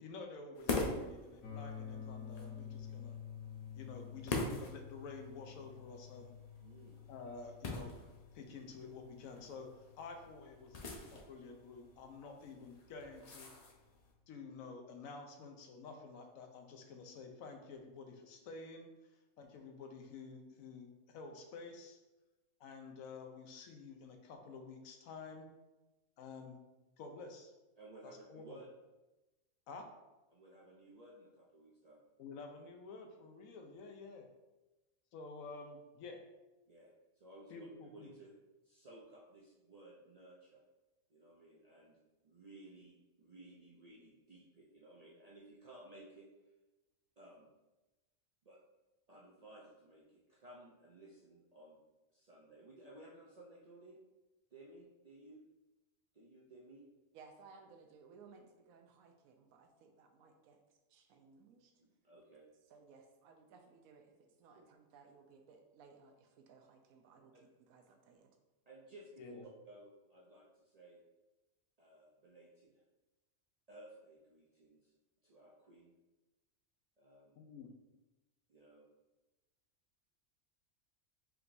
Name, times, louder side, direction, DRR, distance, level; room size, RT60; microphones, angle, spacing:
voice 1, 0.0-3.2 3.8-6.3 7.1-7.9 8.3-9.7 10.0-10.9 11.1-13.5 14.3-18.9 19.4-22.0 22.6-25.5 26.2-26.6 27.0-27.5 28.3-28.6 29.7-29.8 32.2-34.3 35.1-36.2 37.5-38.1 69.2-69.4 77.4-77.7, left 4 dB, 80° left, 4 dB, 1.0 m, -50 dB
sound 1, 0.5-14.1, left 3 dB, 50° left, 0.5 m, -45 dB
sound 2, 1.4-11.3, left 8 dB, 65° left, 1.1 m, -51 dB
voice 2, 6.6-7.0 27.8-28.7 30.3-32.0 36.7-38.3 38.6-40.6 41.1-46.5 47.2-47.5 48.4-48.6 49.1-51.8 52.1-54.0 54.5-55.4 56.1-56.9 61.8-62.5 64.5-64.6 67.3-67.4 68.7-71.0 71.8-72.8 73.7-74.9 75.2-75.9 77.0-77.4 78.5-78.8, right 1 dB, 55° right, -4 dB, 0.4 m, -57 dB
voice 3, 57.1-60.6 60.9-61.7 62.7-68.3, right 5 dB, 85° right, 4 dB, 1.1 m, -61 dB
4.6 x 3.8 x 2.5 m, 1.1 s
omnidirectional pair, 1.4 m